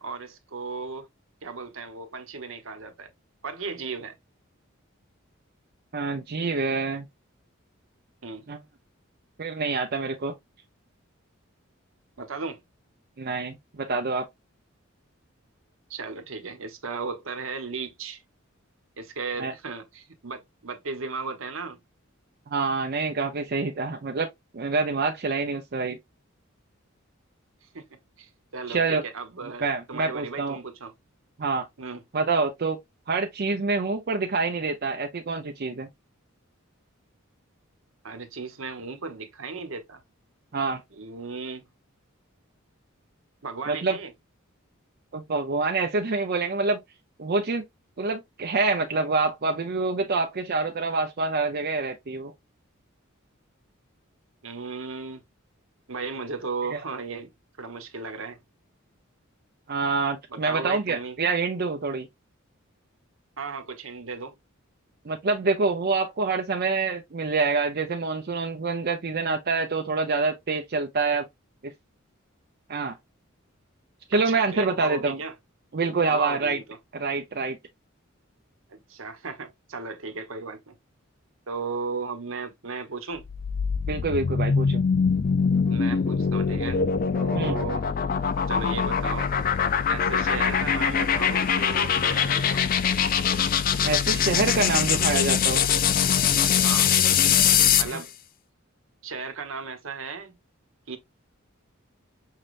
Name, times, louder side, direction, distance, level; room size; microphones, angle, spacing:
voice 1, 0.0-1.1 1.4-3.1 3.4-4.2 8.2-8.4 12.2-12.6 15.9-18.2 19.0-21.8 27.7-27.9 28.2-30.9 31.8-32.0 38.0-40.0 40.9-41.6 43.4-44.1 54.4-55.2 55.9-57.3 57.6-58.4 60.3-61.2 63.4-64.4 74.3-75.3 76.1-76.6 78.9-80.7 81.5-83.2 85.7-86.8 87.1-87.9 88.5-89.3 89.9-92.6 96.6-96.9 97.8-98.1 99.0-100.4 100.9-101.0, right 4 dB, 70° right, 1.0 m, -35 dB
voice 2, 5.9-7.1 8.5-8.6 9.4-10.3 13.2-14.3 19.4-19.5 22.5-26.0 28.7-29.0 29.6-30.6 31.4-31.7 32.1-32.8 33.1-35.9 40.5-40.8 43.7-44.0 45.1-46.8 47.2-47.6 48.0-52.3 56.7-56.8 59.7-62.1 65.0-71.3 71.6-71.7 72.7-73.0 74.1-75.2 75.7-76.6 76.9-77.6 83.9-84.8 87.3-87.6 93.8-95.6 97.9-98.0, right 3 dB, 50° right, 0.6 m, -26 dB
sound 1, 83.2-98.0, left 7 dB, 45° left, 0.5 m, -23 dB
5.7 x 3.2 x 2.5 m
head